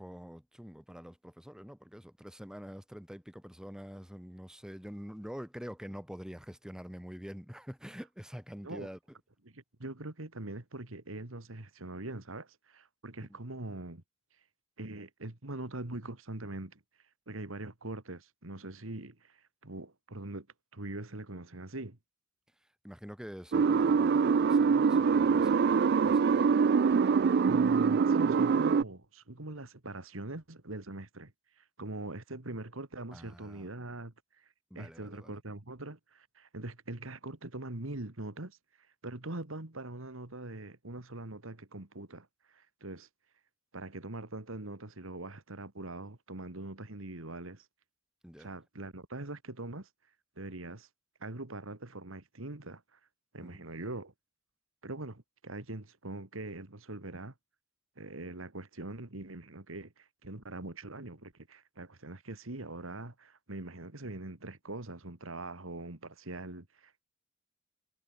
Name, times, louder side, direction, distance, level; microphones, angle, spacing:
voice 1, 0.0-9.0 22.8-25.6 26.0-26.3 33.1-33.7 34.7-35.4 48.2-48.5 53.4-53.7, equal, 5° right, 3.7 m, -46 dB
voice 2, 9.4-14.0 14.8-16.8 17.3-20.5 20.7-22.0 27.5-34.5 34.7-43.1 43.7-47.7 48.4-49.9 50.4-50.9 51.2-53.0 53.3-54.1 54.8-57.3 58.0-67.0, right 2 dB, 80° right, 2.3 m, -43 dB
sound 1, 23.5-28.8, right 5 dB, 50° right, 0.4 m, -24 dB
head